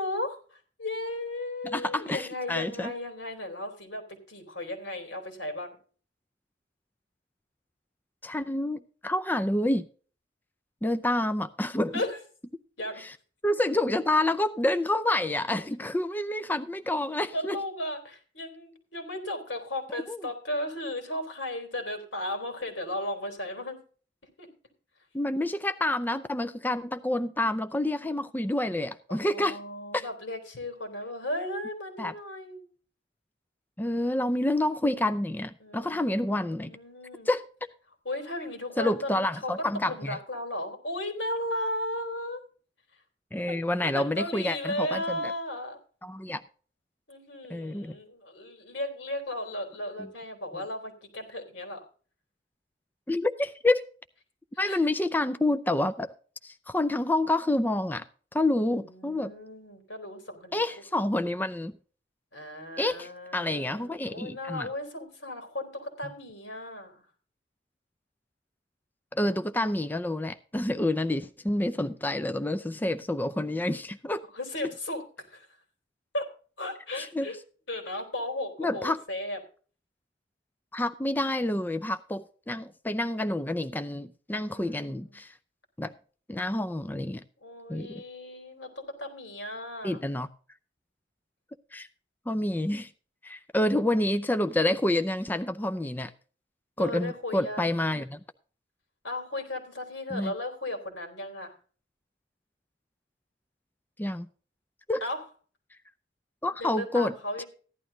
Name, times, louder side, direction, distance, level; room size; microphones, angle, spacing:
voice 1, 0.0-5.8 11.9-12.2 12.8-13.0 17.3-23.8 24.4-24.5 29.1-32.6 35.6-37.3 38.0-39.5 39.9-42.4 43.5-45.8 47.1-51.8 54.6-54.8 58.6-60.6 62.3-67.0 74.3-75.5 76.1-76.2 76.6-77.3 77.7-79.4 84.3-85.2 87.4-90.0 96.8-97.9 99.0-101.5 105.0-105.2 106.6-107.4, left 1 dB, 85° left, 3.5 m, -35 dB
voice 2, 1.7-2.9 8.2-9.9 10.8-12.0 13.0-13.1 13.4-17.6 20.1-20.2 25.1-29.6 29.9-30.0 32.0-32.1 33.8-36.8 37.3-37.4 38.8-40.2 43.3-45.3 46.0-46.4 47.5-48.0 50.0-50.1 50.5-50.6 53.1-53.9 54.6-56.1 56.4-58.0 58.3-59.3 60.5-61.7 62.8-64.7 69.1-74.2 77.0-77.3 78.6-79.0 80.7-85.3 85.8-85.9 86.3-87.2 87.7-88.0 89.8-90.3 91.7-91.9 92.3-92.9 93.2-96.1 96.8-98.2 100.1-100.3 104.0-104.3 104.9-105.0 106.4-107.1, left 1 dB, 10° left, 0.5 m, -28 dB
15.5 x 11.5 x 2.8 m
head